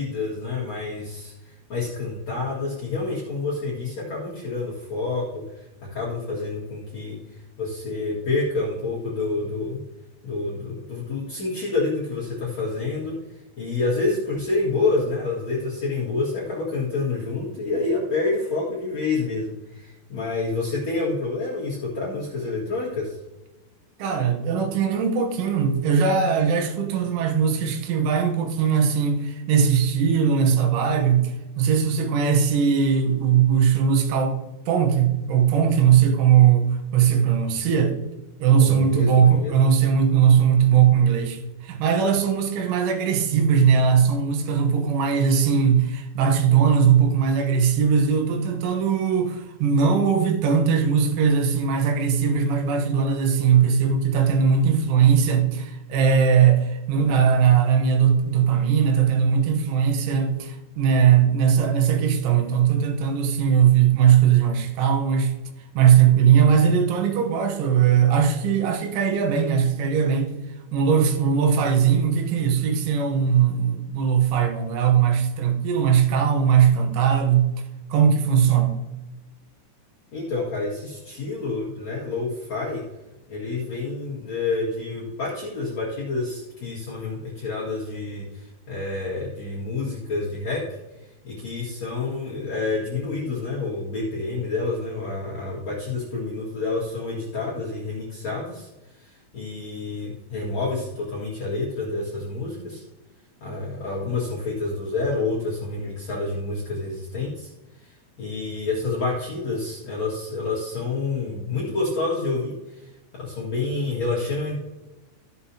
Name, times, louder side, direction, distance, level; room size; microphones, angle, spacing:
voice 1, 0.0-9.8 10.2-13.1 13.6-23.2 38.6-39.5 80.1-82.8 83.3-90.6 91.2-98.7 99.0-102.8 103.4-107.5 107.8-107.9 108.2-112.9 113.2-114.6, left 3 dB, 55° left, 1.9 m, -28 dB
voice 2, 24.0-34.4 34.7-38.0 38.4-65.3 65.6-70.4 70.7-77.5 77.9-78.8, right 7 dB, 75° right, 3.4 m, -19 dB
14.0 x 7.8 x 2.8 m
omnidirectional pair, 5.8 m